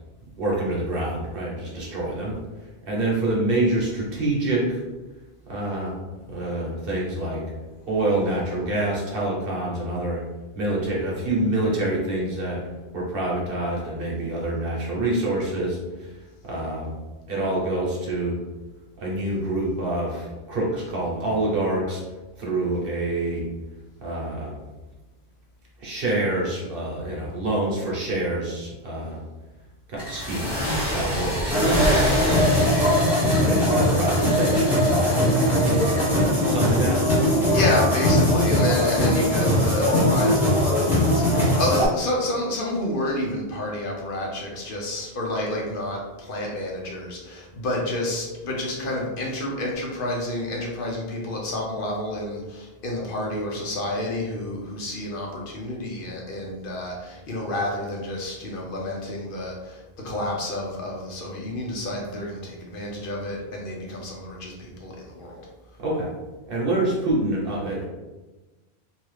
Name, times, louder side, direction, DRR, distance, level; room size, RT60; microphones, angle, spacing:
voice 1, 0.4-2.4 2.9-4.8 5.5-5.9 6.3-7.4 7.9-10.2 10.6-12.6 12.9-16.1 16.4-16.9 17.3-18.4 19.0-22.0 22.4-23.4 24.0-24.6 25.8-29.2 29.9-30.5 30.9-32.6 33.4-37.0 65.8-66.1 66.5-67.8, right 1 dB, 65° right, -4 dB, 1.0 m, -26 dB
sound 1, 30.0-36.3, equal, 30° left, 0.7 m, -28 dB
sound 2, 31.5-41.9, left 1 dB, ahead, 0.8 m, -20 dB
voice 2, 37.5-65.4, left 1 dB, 60° left, -2 dB, 0.8 m, -29 dB
2.7 x 2.3 x 3.1 m, 1.1 s
omnidirectional pair, 1.1 m